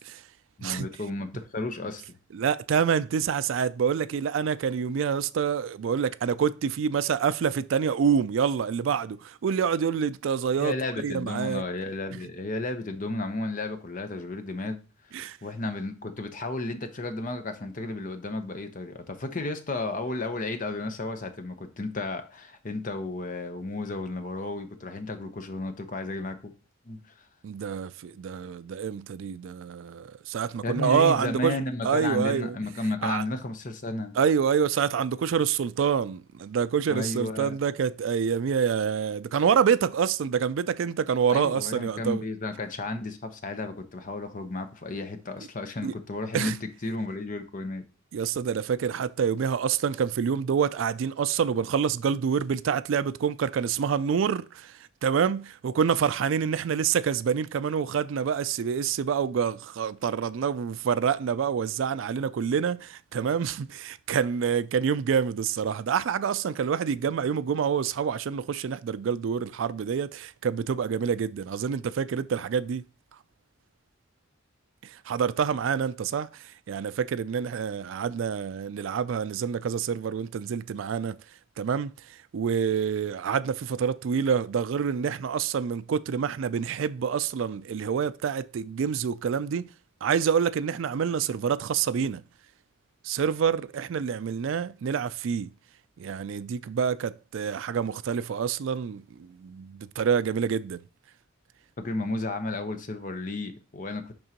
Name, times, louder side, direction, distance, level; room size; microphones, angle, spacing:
voice 1, 0.6-2.0 10.6-14.8 15.4-26.5 26.9-27.3 30.6-34.1 36.9-37.6 41.3-47.8 101.8-104.1, left 2 dB, 40° left, 0.9 m, -33 dB
voice 2, 2.3-11.6 15.1-15.4 27.4-31.5 31.8-32.6 33.0-33.2 34.2-42.2 45.8-45.9 46.3-46.6 48.1-72.8 74.8-81.2 81.6-81.9 82.3-89.7 90.0-92.2 93.0-95.5 96.0-100.8, right 7 dB, 65° right, 0.3 m, -27 dB
10.5 x 3.7 x 2.9 m
head